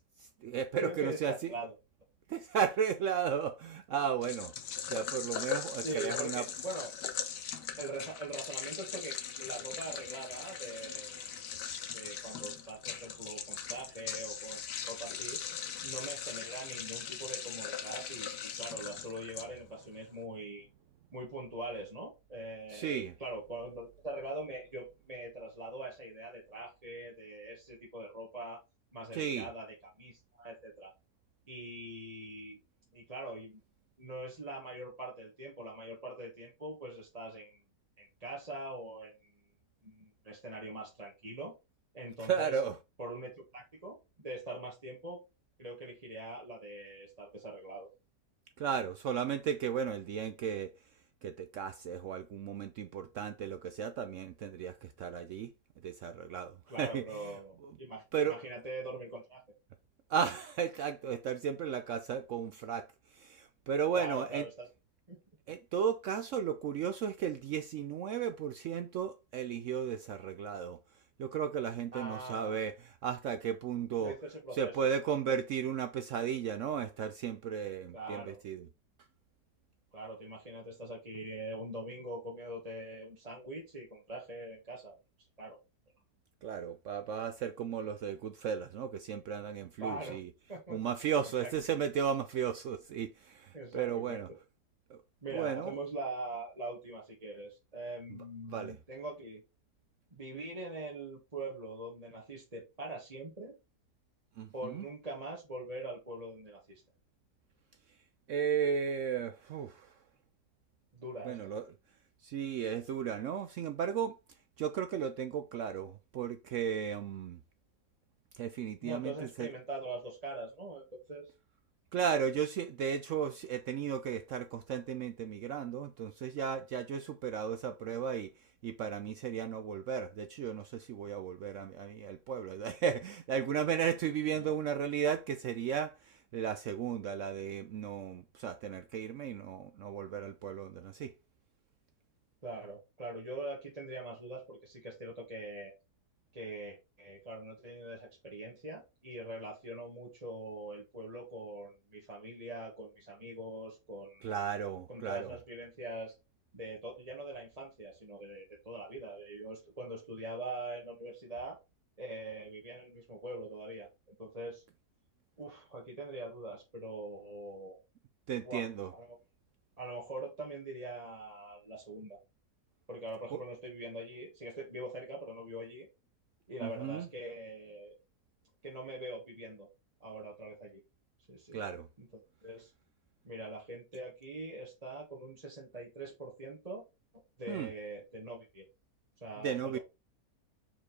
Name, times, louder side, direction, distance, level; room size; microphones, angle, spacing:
voice 1, 0.2-1.5 2.3-4.5 4.9-6.5 22.7-23.1 29.1-29.5 42.2-42.8 48.6-50.7 51.2-55.5 55.8-57.0 58.1-58.4 60.1-62.9 63.1-64.4 65.5-70.8 71.2-74.1 74.6-78.7 86.4-90.3 90.7-94.3 94.9-95.0 95.3-95.7 98.5-98.8 104.4-104.8 108.3-109.9 111.2-111.6 112.2-114.2 114.6-117.4 118.3-119.1 119.4-119.5 121.9-128.3 128.6-141.1 154.2-155.3 168.3-168.9 173.3-173.4 176.6-177.1 181.5-181.9 187.5-187.7 189.4-189.8, right 8 dB, 70° right, 0.7 m, -35 dB
voice 2, 0.8-1.2 1.5-1.7 5.7-6.9 7.8-11.4 11.9-15.4 15.8-20.7 21.1-28.6 28.9-30.9 31.5-32.6 32.9-33.6 34.0-37.6 38.0-39.3 39.8-41.5 41.9-42.6 43.0-45.2 45.6-47.9 56.7-59.4 63.9-64.7 65.1-65.2 71.9-72.6 74.0-74.9 77.9-78.4 79.9-85.0 85.4-85.6 89.8-90.2 90.5-90.9 91.4-91.5 93.5-94.4 95.2-99.4 100.1-103.5 104.5-106.8 110.9-111.4 118.8-121.3 134.3-134.5 142.4-145.7 146.3-154.3 154.9-156.1 156.5-161.6 162.0-163.9 164.2-164.6 165.4-167.8 168.4-169.2 169.8-172.2 172.9-175.9 176.5-178.0 178.6-179.7 180.0-180.8 181.3-181.6 182.0-182.1 182.4-182.7 183.2-186.8 187.4-188.7 189.2-189.8, right 2 dB, 25° right, 1.6 m, -43 dB
sound 1, 4.2-19.8, left 8 dB, 85° left, 1.5 m, -40 dB
5.0 x 4.4 x 4.6 m
omnidirectional pair, 1.8 m